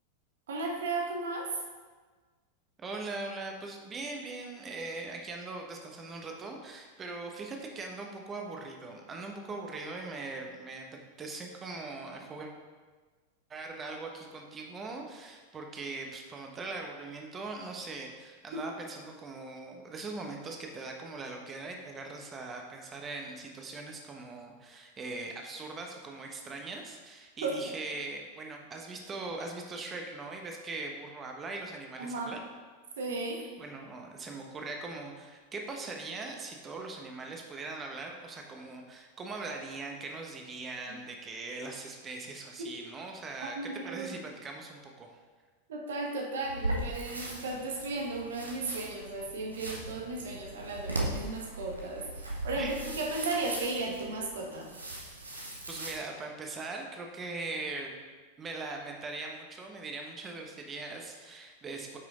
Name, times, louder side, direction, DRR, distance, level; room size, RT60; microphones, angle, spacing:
voice 1, 0.5-1.5 18.5-18.6 27.4-27.7 32.0-32.4 33.0-33.5 40.9-41.0 42.6-42.7 43.4-44.2 45.7-54.7, right 3 dB, 60° right, 1 dB, 1.5 m, -35 dB
voice 2, 2.8-10.9 11.2-12.5 13.5-32.4 33.6-43.6 43.8-45.2 52.6-52.7 55.7-58.0 58.4-62.0, right 3 dB, 20° right, 2 dB, 1.2 m, -41 dB
sound 1, 46.4-55.9, right 1 dB, 80° right, 1.4 m, -39 dB
9.6 x 5.7 x 3.8 m, 1.4 s
figure-of-eight pair, 90°, 0 cm